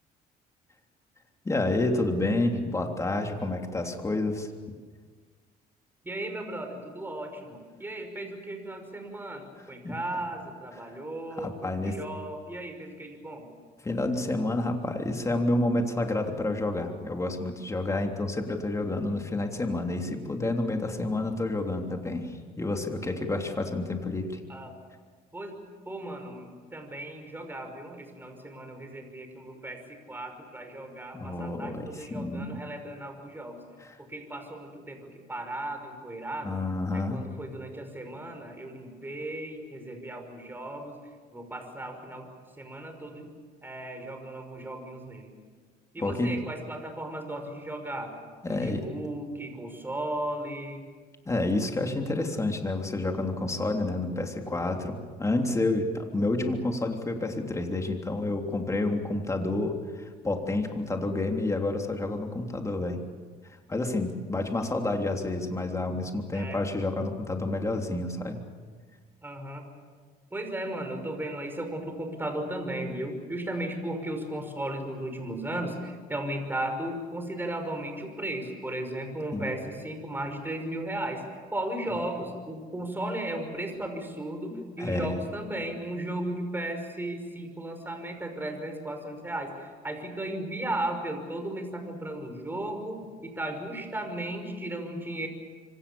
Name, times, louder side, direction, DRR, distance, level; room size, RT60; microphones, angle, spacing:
voice 1, 1.4-4.5 9.6-10.0 11.3-12.0 13.8-24.4 31.1-32.6 33.8-34.0 36.4-37.2 46.0-46.3 48.4-48.8 51.2-63.0 63.5-68.4 79.3-79.5 84.5-85.2, left 2 dB, 15° left, 3 dB, 3.3 m, -29 dB
voice 2, 6.0-13.5 24.5-24.8 25.3-25.6 25.9-29.8 30.1-33.6 34.1-36.6 36.9-40.9 41.3-42.3 42.6-43.3 43.6-45.3 45.9-48.2 48.5-50.8 66.3-66.6 69.2-69.6 70.3-81.2 81.5-95.3, right 1 dB, 10° right, 5 dB, 5.7 m, -35 dB
26.0 x 25.5 x 7.2 m, 1.5 s
cardioid pair, 110°, 17 cm